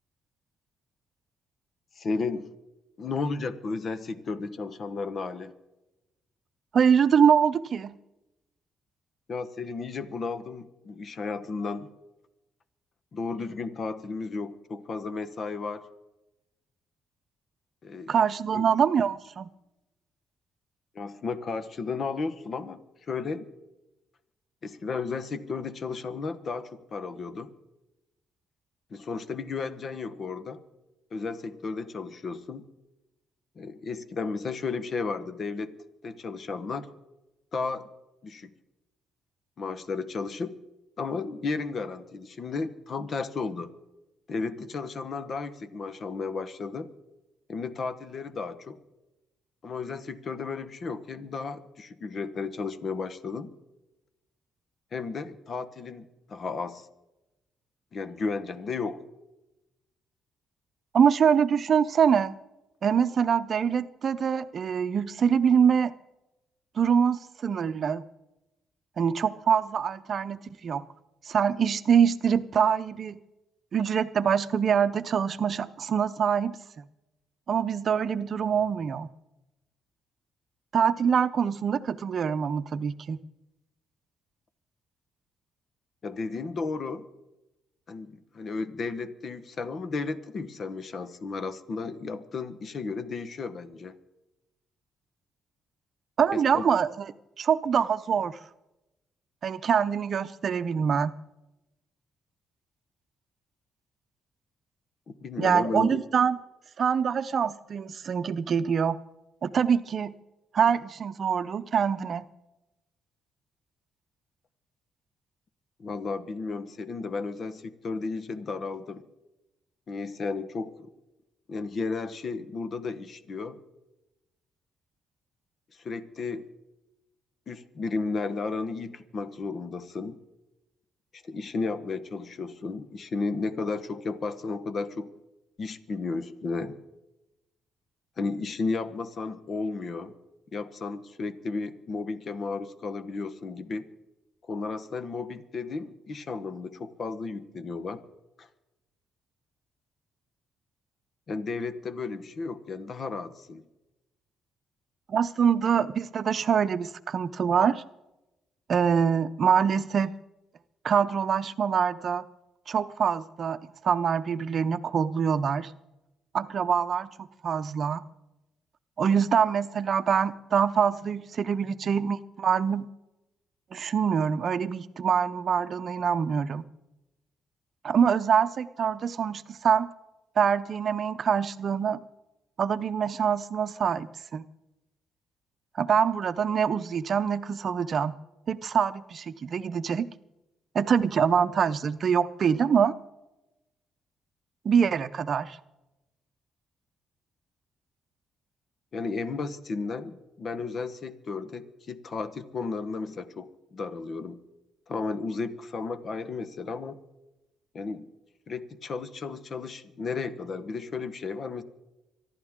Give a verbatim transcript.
Senin ne olacak bu özel sektörde çalışanların hali? Hayırdır, ne oldu ki? Ya Selin iyice bunaldım bu iş hayatından. Doğru düzgün tatilimiz yok. Çok fazla mesai var. Ee, Karşılığını alamıyor musun? Aslında karşılığını alıyorsun ama şöyle eskiden özel sektörde çalışanlar daha çok para alıyordu. Yani sonuçta bir güvencen yok orada. Özel sektörde çalışıyorsun. Ee, eskiden mesela şöyle bir şey vardı. Devlette çalışanlar daha düşük maaşlara çalışıp ama yerin garantiydi. Şimdi tam tersi oldu. Devlette çalışanlar daha yüksek maaş almaya başladı. Hem de tatilleri daha çok. Ama özel sektörde böyle bir şey yok. Hem daha düşük ücretlere çalışmaya başladın. Hem de tatilin daha az. Yani güvencen de yok. Ama şöyle düşünsene. E, mesela devlette de e, yükselebilme durumu sınırlı. Hani çok fazla alternatif yok. Sen iş değiştirip daha iyi bir ücretle başka bir yerde çalışma şansına sahipsin. Ama bizde öyle bir durum olmuyor. Tatiller konusunda katılıyorum ama tabii ki. Ya dediğin doğru. Hani, hani öyle devlette yükselme ama devlette de yükselme şansın var aslında. Yaptığın işe göre değişiyor bence. Öyle Mesela ama e, çok daha zor. Hani kendini gösterebilmen. bilmiyorum Yani o ama yüzden sen daha şanslıymışsın gibi geliyor. E, tabii ki her işin zorluğu kendine. vallahi bilmiyorum senin de ben özel sektörde iyice daraldım. Niyeyse yani çok yani hiyerarşi burada da işliyor. Sürekli üst birimlerle aranı iyi tutmak zorundasın. İşte işini yapmaya çalışıyorsun. İşini ne kadar çok yaparsan o kadar çok iş biniyor üstüne. Hani işini yapmasan olmuyor. Yapsan sürekli bir mobbinge maruz kalabiliyorsun gibi konular aslında hani mobbing dediğim iş anlamında çok fazla yükleniyorlar. Yani devlette böyle bir şey yok. Yani daha rahatsın. Aslında bizde de şöyle bir sıkıntı var. Ee, maalesef kadrolaşmalarda çok fazla insanlar birbirlerini kolluyorlar. Akrabalar çok fazla. O yüzden mesela ben daha fazla yükselebileceğim ihtimalini düşünmüyorum. Öyle bir ihtimalin varlığına inanmıyorum. Ama özel sektörde sonuçta sen verdiğin emeğin karşılığını alabilme şansına sahipsin. Ha, ben burada ne uzayacağım ne kısalacağım. Hep sabit bir şekilde gidecek. E tabii ki avantajları da yok değil ama bir yere kadar. Yani en basitinden ben özel sektördeki tatil konularında mesela çok daralıyorum. Tamam hani uzayıp kısalmak ayrı mesele ama yani sürekli çalış çalış çalış nereye kadar? Bir de şöyle bir şey var.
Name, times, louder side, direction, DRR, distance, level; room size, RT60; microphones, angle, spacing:
voice 1, 2.0-2.5 3.0-5.5 9.3-11.9 13.1-15.8 17.8-18.1 18.5-18.6 20.9-22.8 23.1-23.5 24.6-27.5 28.9-30.6 31.1-32.6 33.6-35.8 36.0-36.9 37.5-37.9 38.2-38.5 39.6-40.5 41.0-43.7 44.3-46.9 47.5-48.8 49.6-53.5 54.9-56.9 57.9-59.0 86.0-87.1 87.9-93.9 96.3-96.7 105.1-106.0 115.8-119.0 119.9-120.9 121.5-123.6 125.7-126.5 127.5-130.2 131.1-135.1 135.6-136.8 138.2-140.1 140.5-143.9 144.5-148.0 148.4-148.5 151.3-153.6 198.9-204.4 204.9-207.0 207.7-208.1 208.5-211.6, left 4 dB, 50° left, 12 dB, 1.1 m, -33 dB
voice 2, 6.7-7.9 18.1-19.5 60.9-62.4 62.8-65.9 66.8-68.0 69.0-70.8 71.3-73.2 73.7-76.6 77.5-79.1 80.7-83.2 96.2-97.1 97.4-98.4 99.4-101.1 105.4-106.4 106.8-109.0 109.4-110.1 110.5-112.2 155.1-157.8 158.7-160.1 160.8-162.3 162.7-163.6 163.8-165.7 166.3-168.0 169.0-172.9 173.7-176.6 177.8-179.9 180.4-182.0 182.6-184.4 185.8-188.2 188.5-190.1 190.7-192.9 194.6-195.6, right 7 dB, 50° right, 12 dB, 0.6 m, -24 dB
25.5 x 12.0 x 3.7 m, 0.96 s
cardioid pair, 90°, 0 cm